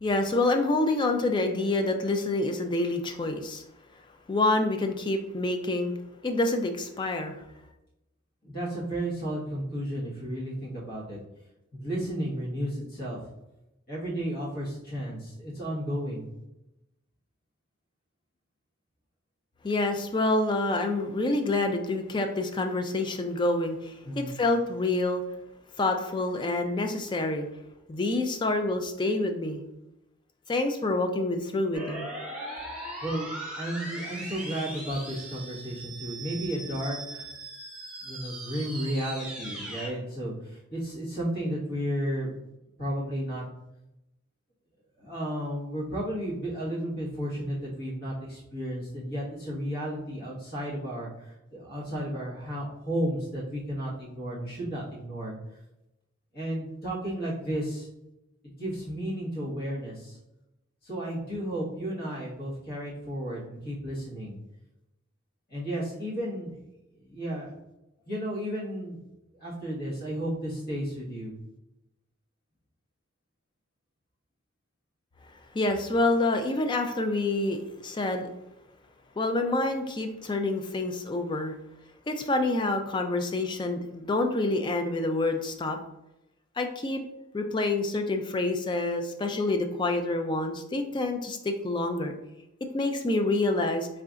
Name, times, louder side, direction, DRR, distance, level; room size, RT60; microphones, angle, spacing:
voice 1, 0.0-3.6 4.3-6.0 6.2-7.4 19.6-25.2 25.8-27.5 27.9-29.6 30.5-32.1 75.5-78.3 79.2-81.5 82.1-85.8 86.6-87.0 87.3-92.1 92.7-93.9, left 2 dB, 25° left, 5 dB, 0.3 m, -27 dB
voice 2, 8.4-11.2 11.7-13.2 13.9-16.3 24.0-24.3 33.0-33.3 33.6-37.3 38.0-42.3 42.8-43.4 45.0-55.4 56.3-57.9 58.6-60.2 60.8-64.4 65.5-66.6 66.9-67.5 68.1-69.0 69.4-71.3, right 1 dB, 50° left, -6 dB, 1.4 m, -33 dB
sound 1, 31.7-39.9, right 1 dB, 5° right, 0.8 m, -39 dB
3.9 x 3.2 x 2.4 m, 0.92 s
head